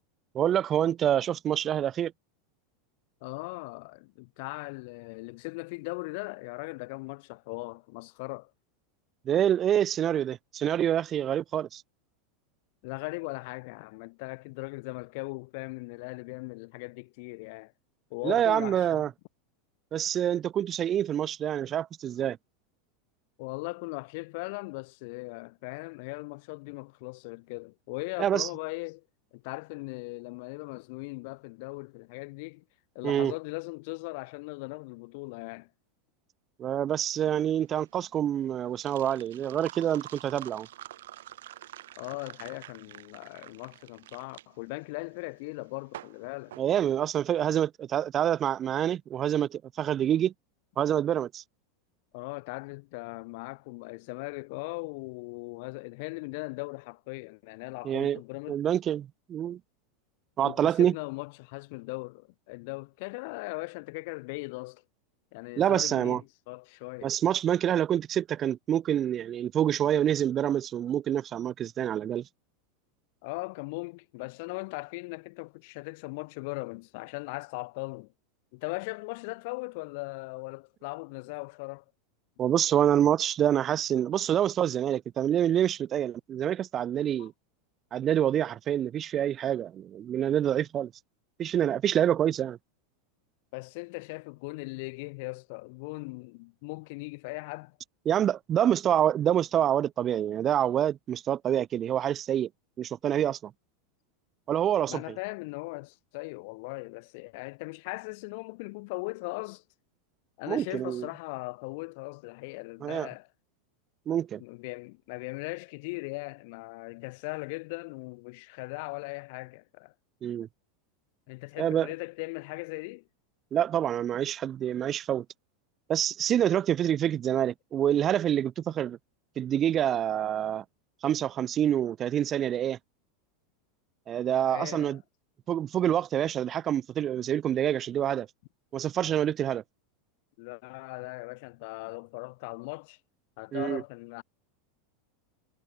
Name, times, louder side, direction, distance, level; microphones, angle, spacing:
voice 1, 0.3-2.1 9.3-11.8 18.2-19.1 19.9-22.4 28.2-28.5 33.0-33.3 36.6-40.7 46.6-50.3 50.8-51.4 57.8-58.2 58.5-59.6 60.4-60.9 65.6-66.2 67.0-72.3 82.4-87.3 87.9-90.9 91.4-92.6 98.1-102.5 102.8-103.5 104.5-105.2 110.5-111.1 112.8-113.1 114.1-114.4 120.2-120.5 121.6-121.9 123.5-125.3 125.9-129.0 129.4-130.6 131.0-132.8 134.1-135.0 135.5-138.3 138.7-139.6 143.5-143.8, right 10 dB, 35° right, 2.2 m, -27 dB
voice 2, 3.2-8.5 12.8-17.7 18.1-19.0 23.4-29.0 29.3-32.6 33.0-35.7 42.0-46.6 52.1-58.6 60.4-64.8 65.3-67.1 73.2-78.1 78.5-81.8 87.2-87.3 93.5-97.8 104.9-109.6 110.4-113.3 114.1-119.9 121.3-123.0 134.5-135.0 140.4-143.0 143.4-144.2, left 27 dB, 65° left, 6.9 m, -39 dB
sound 1, 37.6-47.4, right 13 dB, 80° right, 4.0 m, -48 dB
hypercardioid pair, 110°, 0 cm